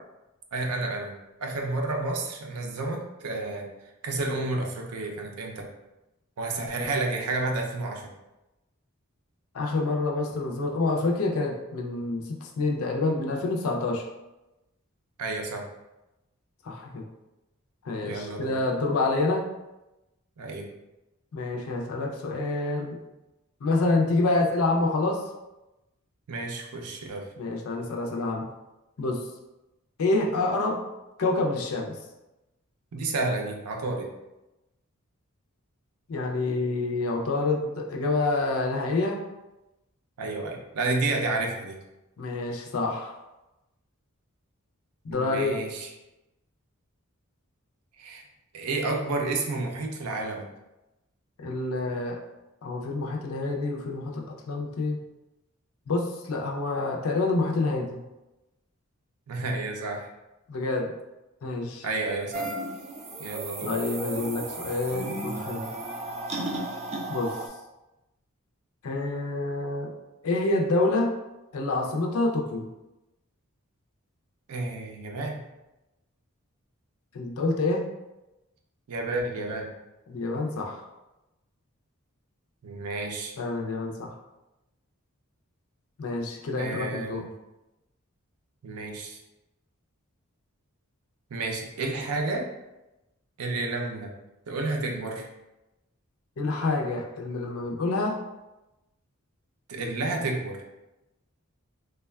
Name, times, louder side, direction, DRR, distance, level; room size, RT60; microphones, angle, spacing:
voice 1, 0.5-1.1 1.4-3.7 4.0-5.7 6.4-8.1 15.2-15.7 18.0-18.6 20.4-20.7 26.3-27.3 32.9-34.1 40.2-41.8 45.1-45.9 48.0-48.2 48.5-50.4 59.3-60.1 61.8-62.5 63.2-63.7 74.5-75.4 78.9-79.7 82.6-83.3 86.6-87.3 88.6-89.2 91.3-92.5 93.4-94.1 94.5-95.3 99.7-100.6, right 2 dB, 90° right, 2 dB, 0.5 m, -30 dB
voice 2, 9.5-14.0 16.6-17.0 17.8-19.5 21.3-23.0 23.6-25.2 27.4-28.5 29.0-29.2 30.0-30.8 31.2-32.0 36.1-39.2 42.2-43.1 45.0-45.6 51.4-52.2 52.6-55.0 55.9-58.0 60.5-60.9 61.4-61.9 63.6-65.7 67.1-67.3 68.8-69.9 70.2-71.1 71.5-72.7 77.1-77.9 80.1-80.8 83.4-84.2 86.0-87.2 96.4-98.2, left 2 dB, 75° left, 1 dB, 0.5 m, -27 dB
sound 1, 62.3-67.5, right 2 dB, 30° right, 0.3 m, -34 dB
3.2 x 2.2 x 2.2 m, 0.99 s
head